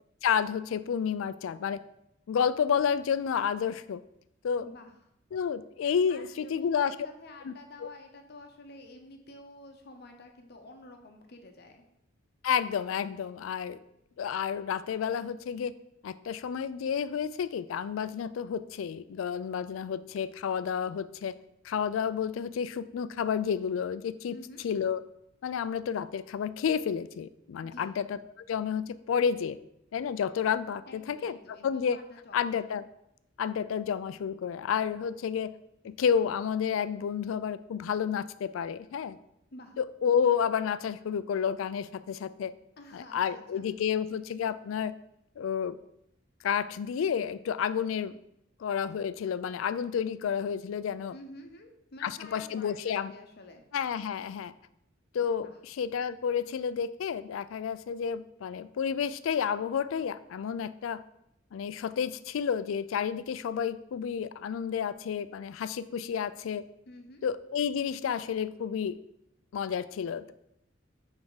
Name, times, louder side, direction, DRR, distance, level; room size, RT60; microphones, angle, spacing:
voice 1, 0.2-1.8 2.3-4.0 4.4-4.7 5.3-7.0 7.4-7.5 7.8-7.9 12.4-13.8 14.2-15.7 16.0-21.4 21.6-24.4 24.6-25.0 25.4-28.2 28.5-29.6 29.9-31.4 31.6-32.0 32.3-32.8 33.4-35.5 35.8-39.2 39.8-42.5 42.9-44.9 45.4-45.8 46.4-48.1 48.6-51.1 52.0-53.1 53.7-54.5 55.1-61.0 61.5-66.7 67.2-69.0 69.5-70.3, left 7 dB, 85° left, 15 dB, 0.3 m, -30 dB
voice 2, 4.6-4.9 5.8-11.8 24.3-24.6 27.6-27.9 30.9-32.7 39.5-39.8 42.8-43.7 51.1-53.6 55.4-55.6 66.9-67.2, left 1 dB, 55° left, 4 dB, 0.8 m, -50 dB
6.3 x 3.5 x 4.9 m, 0.79 s
head